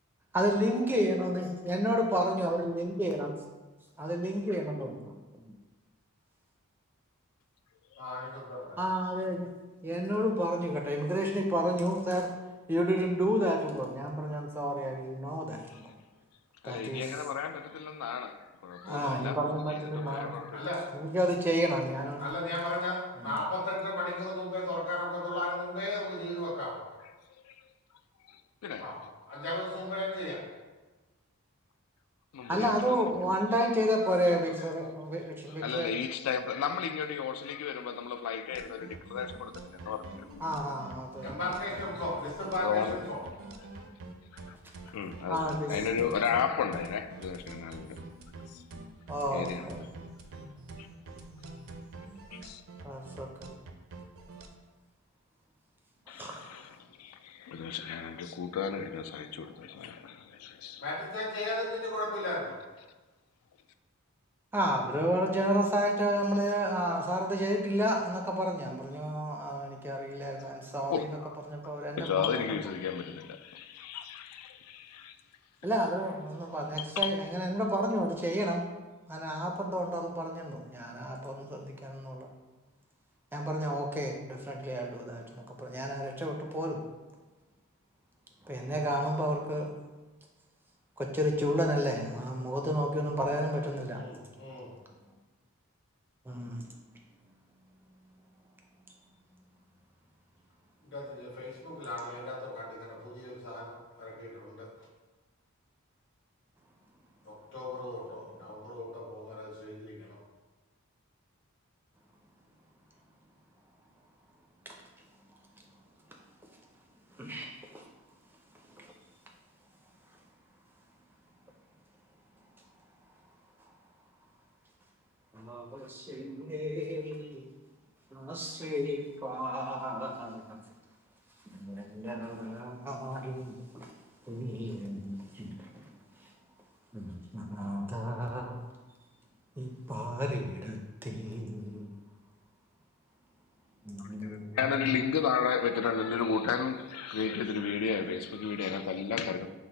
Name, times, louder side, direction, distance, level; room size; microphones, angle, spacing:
voice 1, 0.3-3.3 4.0-4.9 5.4-5.5 8.8-9.5 9.8-12.3 12.7-15.8 16.6-17.1 18.8-20.3 20.9-22.2 23.2-23.3 32.5-35.9 40.4-41.4 45.3-46.2 49.1-49.8 52.8-53.3 56.1-56.4 64.5-71.2 71.5-72.5 75.6-78.7 79.1-82.3 83.3-86.8 88.4-89.7 91.0-94.0 96.3-96.6 117.2-117.9 118.8-118.9 125.3-127.4 128.1-130.6 131.5-133.9 134.3-135.8 136.9-138.6 139.6-141.9 143.8-144.6, equal, 10° right, 0.4 m, -31 dB
voice 2, 8.0-8.8 20.5-20.8 22.2-26.8 28.8-29.0 29.3-30.4 41.2-43.2 60.8-62.5 93.9-94.7 100.8-104.7 107.2-110.2, left 1 dB, 55° left, 1.4 m, -36 dB
voice 3, 16.6-20.7 27.4-27.5 28.3-28.9 29.3-29.5 32.3-33.3 34.1-34.2 35.5-40.4 42.6-43.0 43.7-43.8 44.5-44.6 44.9-48.0 48.5-48.6 49.3-49.9 50.8-50.9 52.3-52.6 56.1-60.9 70.9-71.4 72.0-75.2 77.0-77.1 144.0-149.5, left 7 dB, 85° left, 0.3 m, -34 dB
sound 1, 38.5-54.5, right 3 dB, 70° right, 0.5 m, -46 dB
6.0 x 2.0 x 3.9 m
head